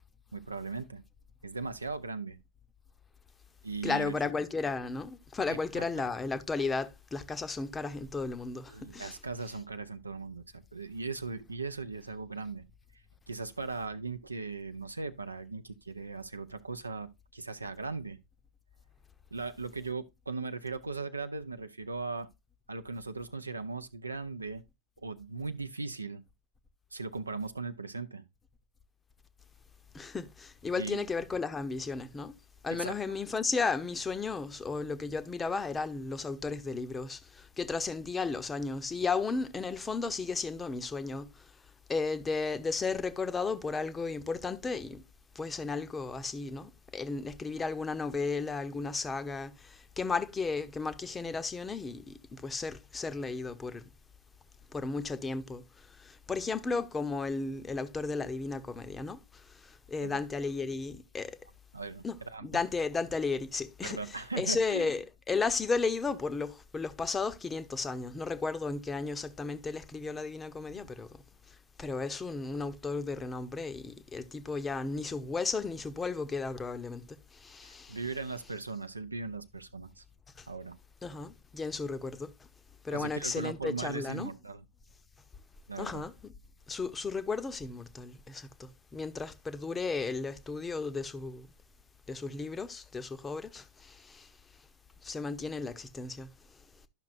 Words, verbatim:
muy probablemente. Es demasiado grande. Claro, para Y cualquiera, ¿no? Para sí, cualquiera en la, en la actualidad, las casas son caras en todo el mundo. las casas son caras en todo el mundo, exacto. Y eso, y eso ya es algo grande. Quizás para alguien que, no sé, para alguien que quiere hacer otra cosa, quizás sea grande. La- lo que yo, cuando me refiero a cosas grandes, me refiero a, a lo que nosotros consideramos grande o muy difícil si lo comparamos con el presente. Igual tiene Y, que ver con las ambiciones, ¿no? Al menos en exacto. mi infancia, mis sueños o lo que yo admiraba eran los autores de libros que trascendían los años. Y aún en el fondo sigue siendo mi sueño eh, de, de ser recordado por algo importante y pues en algo así, ¿no? En escribir alguna novela, alguna saga que marque, que marque generaciones y, y, pues ser, ser leído por, por mucho tiempo. Por ejemplo, como el, el autor de la Divina Comedia, ¿no? Eh, Dante Alighieri. eh, A ver, no, era, Dante, Dante Alighieri, sí. perdón. Ese, él ha sido leído por los, por los pasados quinientos años. No recuerdo en qué año exactamente él escribió la Divina Comedia, pero, pero es un, un autor de renombre y el tipo ya ni sus huesos ni su polvo queda probablemente. Vivir en las personas, él vive en las personas. Ahora. Ajá, ya en su recuerdo. Pero Así bueno, que de alguna excelente forma él es charla, ¿no? inmortal. Claro. Ajá. Su, su recuerdo es inmortal, exacto. Mientras perdure el estudio de su, de sus libros, de sus obras, se mantiene en la existencia.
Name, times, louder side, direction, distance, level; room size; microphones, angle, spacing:
voice 1, 0.3-1.0 1.4-2.4 3.6-4.1 5.5-6.1 8.7-12.6 13.3-18.2 19.3-22.3 22.7-24.6 25.0-26.2 26.9-28.2 30.7-31.1 32.8-33.1 60.0-60.2 61.7-62.5 63.8-64.9 70.7-70.9 77.6-80.0 80.5-80.8 82.9-84.6 85.7-86.0, right 4 dB, 80° right, 0.6 m, -38 dB
voice 2, 3.8-9.1 29.9-32.3 32.6-41.3 41.9-45.0 45.4-53.8 54.7-55.6 56.0-59.2 59.9-61.3 62.0-62.2 62.4-64.0 64.4-71.1 71.8-77.0 77.4-78.0 81.0-82.3 82.8-84.3 85.8-86.1 86.7-91.5 92.1-94.3 95.0-96.3, left 4 dB, 15° left, 0.7 m, -34 dB
11.5 x 5.9 x 2.5 m
figure-of-eight pair, 90°, 0 cm